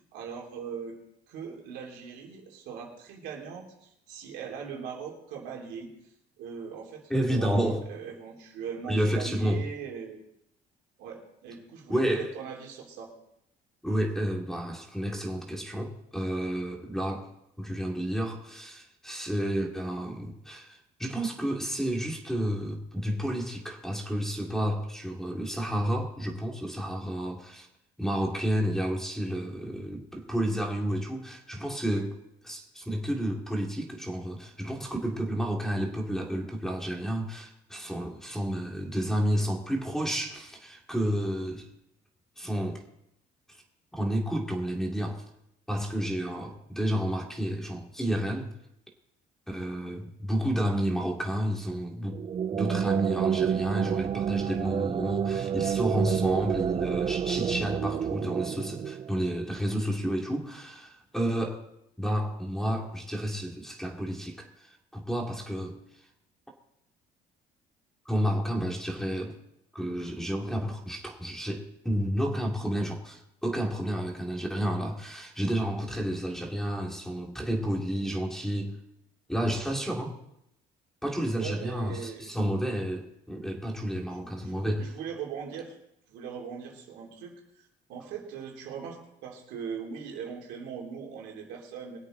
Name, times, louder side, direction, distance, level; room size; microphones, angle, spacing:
voice 1, 0.1-0.9 1.3-10.2 11.0-13.1 81.3-82.3 84.1-85.8 86.1-92.0, right 6 dB, 90° right, 3.2 m, -40 dB
voice 2, 7.1-7.9 8.8-9.6 11.9-12.4 13.8-17.3 17.6-27.7 28.0-32.2 32.4-41.7 42.4-42.8 43.9-45.2 45.7-48.6 49.5-52.2 52.5-61.6 62.0-65.8 68.1-69.4 69.7-78.8 79.3-80.2 81.0-84.8, equal, ahead, 2.5 m, -31 dB
sound 1, 52.1-59.5, right 8 dB, 35° right, 0.4 m, -29 dB
22.5 x 8.1 x 3.9 m
cardioid pair, 110°, 17 cm